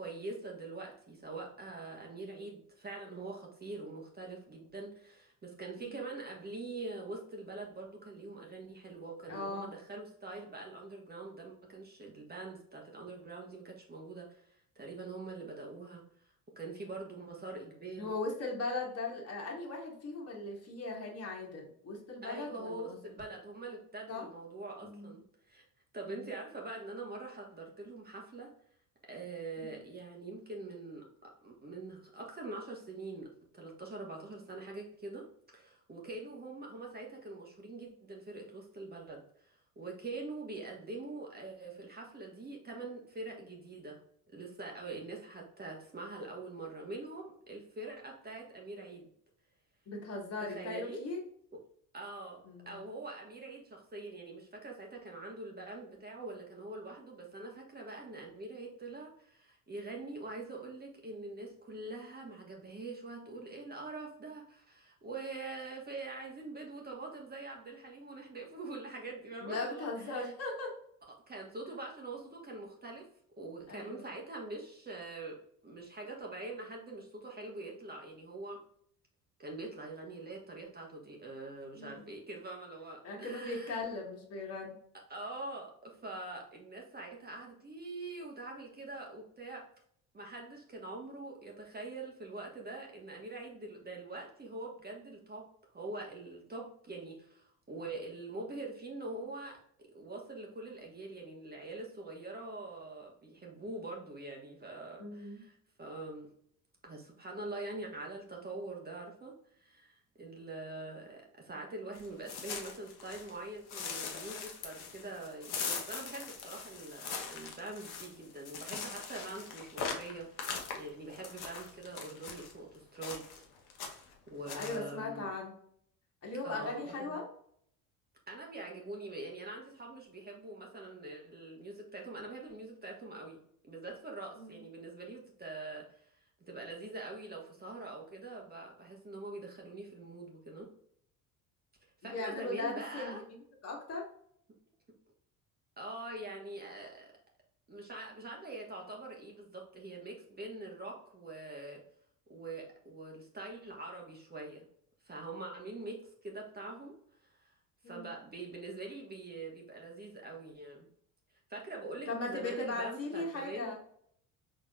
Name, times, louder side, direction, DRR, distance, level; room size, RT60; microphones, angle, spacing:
voice 1, 0.0-16.1 16.5-18.2 22.2-25.7 25.9-28.5 29.1-35.3 35.5-44.0 44.3-49.1 50.4-51.0 51.9-70.3 71.3-73.1 73.4-78.6 79.4-83.8 85.1-89.7 90.1-95.5 95.7-99.6 99.9-106.3 106.8-123.4 123.8-124.0 124.3-125.3 126.4-127.2 128.3-133.4 133.7-140.7 142.0-143.2 145.8-147.1 147.7-151.8 152.3-154.7 155.0-157.5 157.8-160.9 161.5-163.7, right 2 dB, 20° right, 0 dB, 1.3 m, -44 dB
voice 2, 9.3-9.7 18.0-23.0 24.1-24.3 24.8-25.1 26.1-26.3 29.6-29.8 49.9-51.2 52.4-52.8 69.4-70.8 73.7-74.1 81.8-82.1 83.0-84.8 105.0-105.4 124.6-125.6 126.2-127.3 134.4-134.6 142.0-143.1 143.6-144.1 157.8-158.1 162.1-163.7, left 3 dB, 35° left, -1 dB, 1.6 m, -38 dB
sound 1, 112.0-113.4 113.7-122.5 123.0-123.4 123.7-124.1 124.5-124.8, left 5 dB, 60° left, 1.1 m, -41 dB
4.7 x 3.7 x 2.4 m, 0.64 s
hypercardioid pair, 65°, 44 cm